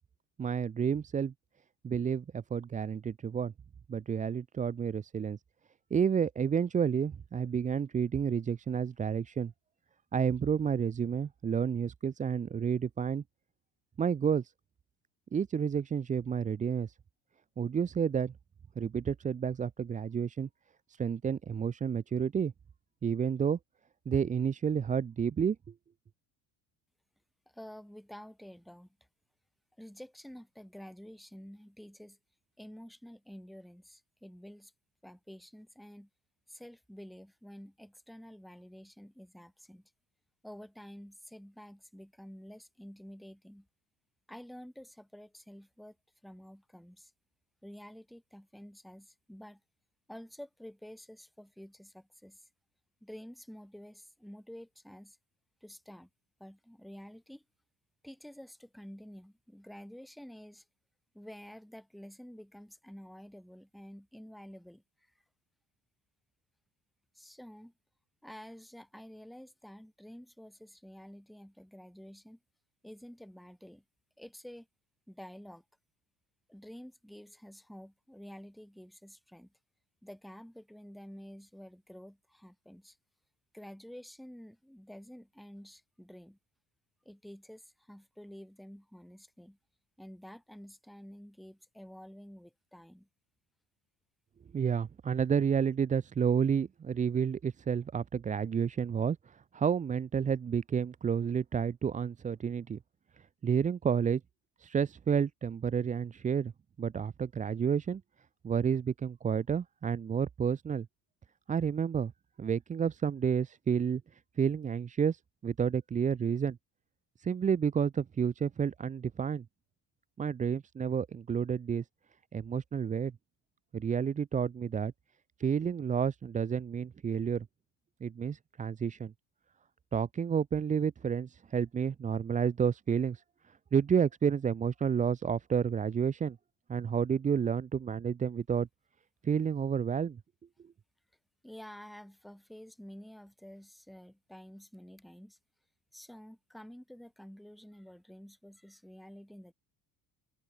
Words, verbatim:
My dream self believed effort guaranteed reward, but reality taught me resilience. Ev- Eventually, I began treating rejection as direction. I improved my resume, learned new skills, and redefined my goals. Each rejection shaped my readiness. Would you say that repeated setbacks after graduation strengthen emotional maturity, even though they initially hurt deeply? Uh, without a doubt. Rejection after graduation teaches emotional endurance. It builds pa- patience and self belief when external validation is absent. Over time, setbacks become less intimidating. I learned to separate self worth from outcomes. Reality toughens us, but also prepares us for future success. Dreams motivates, motivates us to start, but reality teaches us to continue. Graduation is where that lesson becomes unavoidable and invaluable. So, as I realized that dreams versus reality after graduation isn't a battle, it's a dialogue. Dreams gives us hope, reality gives us strength. The gap between them is where growth happens. Graduation doesn't end dream. It teaches how to live them honestly, and that understanding keeps evolving with time. Yeah, another reality that slowly revealed itself after graduation was how mental health became closely tied to uncertainty. During college, stress felt temporary and shared, but after graduation, worries became quieter and more personal. I remember waking up some days feel, feeling anxious without a clear reason, simply because the future felt undefined. My dreams never included this emotional weight. Reality taught me that feeling lost doesn't mean failure, it means transition. Talking openly with friends helped me normalize those feelings. Did you experience emotional loss after graduation? And how did you learn to manage them without feeling overwhelmed? Yeah, I have uh, faced many of these uh, times, many times. So, coming to the conclusion about dreams versus reality in the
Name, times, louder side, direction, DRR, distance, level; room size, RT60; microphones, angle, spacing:
voice 1, 0.4-1.3 1.8-3.5 3.9-5.4 5.9-9.5 10.1-13.2 14.0-14.5 15.3-16.9 17.6-18.3 18.8-20.5 20.9-22.5 23.0-23.6 24.1-25.7 94.5-102.8 103.2-104.2 104.6-106.5 106.8-108.0 108.4-110.9 111.5-112.1 112.4-116.6 117.2-119.5 120.2-121.8 122.3-123.2 123.7-124.9 125.4-127.5 128.0-129.1 129.9-136.4 136.7-138.7 139.2-140.2, right 7 dB, 15° right, 0.6 m, -30 dB
voice 2, 27.5-28.9 29.8-32.2 32.6-34.7 35.0-36.1 36.5-39.9 40.4-43.7 44.3-46.0 46.2-47.1 47.6-49.6 50.1-52.5 53.0-55.2 55.6-56.1 56.4-57.4 58.0-60.6 61.1-65.1 67.1-67.7 68.2-72.4 72.8-73.8 74.2-74.7 75.1-75.6 76.5-79.5 80.0-83.0 83.5-86.4 87.0-89.6 90.0-93.1 141.4-145.4 145.9-149.5, equal, ahead, 1.2 m, -50 dB
open air
cardioid pair, 175°, 46 cm